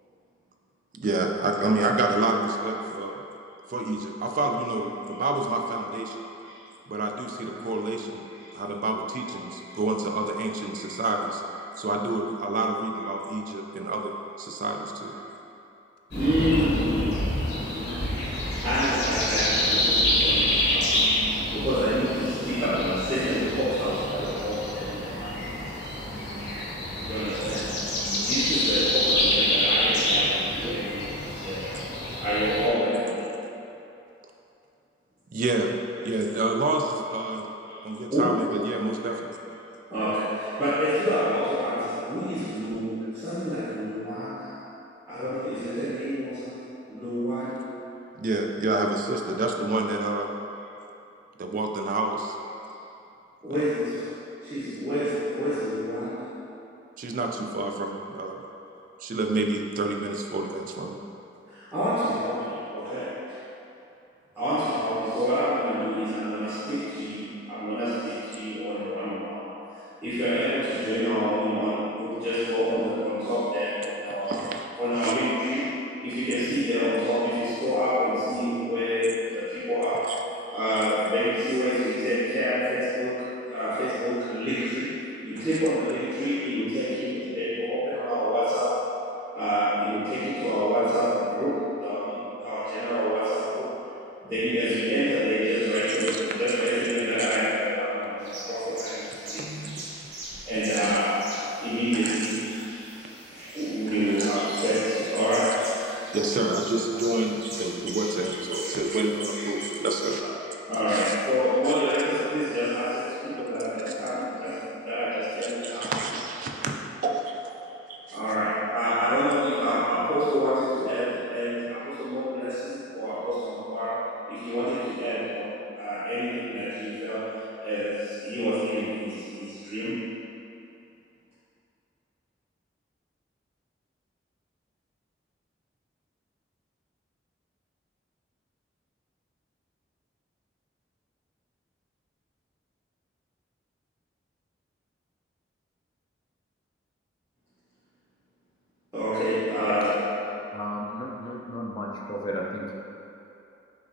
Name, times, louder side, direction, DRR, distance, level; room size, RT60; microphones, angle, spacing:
voice 1, 0.9-3.2 3.7-6.2 6.9-8.3 8.5-11.4 11.8-15.1 27.4-27.6 32.9-33.0 35.3-35.7 36.0-37.5 37.8-39.3 47.4-47.5 48.2-50.3 51.4-52.4 53.5-53.6 57.0-58.4 59.0-61.0 74.3-74.7 75.0-75.1 80.1-80.2 80.7-80.8 95.9-96.2 97.2-97.3 99.3-99.8 100.8-101.0 102.0-102.2 102.5-102.6 104.1-104.3 106.1-110.2 110.9-111.1 114.2-114.3 115.6-116.7 117.0-117.4 117.9-118.2, right 2 dB, 50° right, 3 dB, 0.3 m, -28 dB
sound 1, 16.1-32.7, left 1 dB, 75° left, 0.9 m, -27 dB
voice 2, 16.1-17.2 17.7-25.4 27.0-27.8 28.1-31.8 32.2-33.4 36.0-36.1 37.1-37.2 37.6-38.4 39.9-44.7 45.1-47.7 50.5-50.6 53.4-54.1 54.4-56.3 61.5-63.4 64.3-69.5 70.0-74.4 74.8-75.7 76.0-80.2 80.4-88.9 89.3-93.7 94.2-99.5 100.5-102.8 103.3-106.1 108.0-108.7 109.3-109.7 110.7-115.9 118.1-130.0 148.9-150.0 151.1-151.2, equal, 15° right, -17 dB, 1.0 m, -28 dB
at night in the jungle - little river in background, 98.2-110.2, right 1 dB, 85° right, 0.9 m, -41 dB
voice 3, 150.5-152.7, equal, 25° left, -1 dB, 0.4 m, -33 dB
6.1 x 2.5 x 2.6 m, 2.8 s
head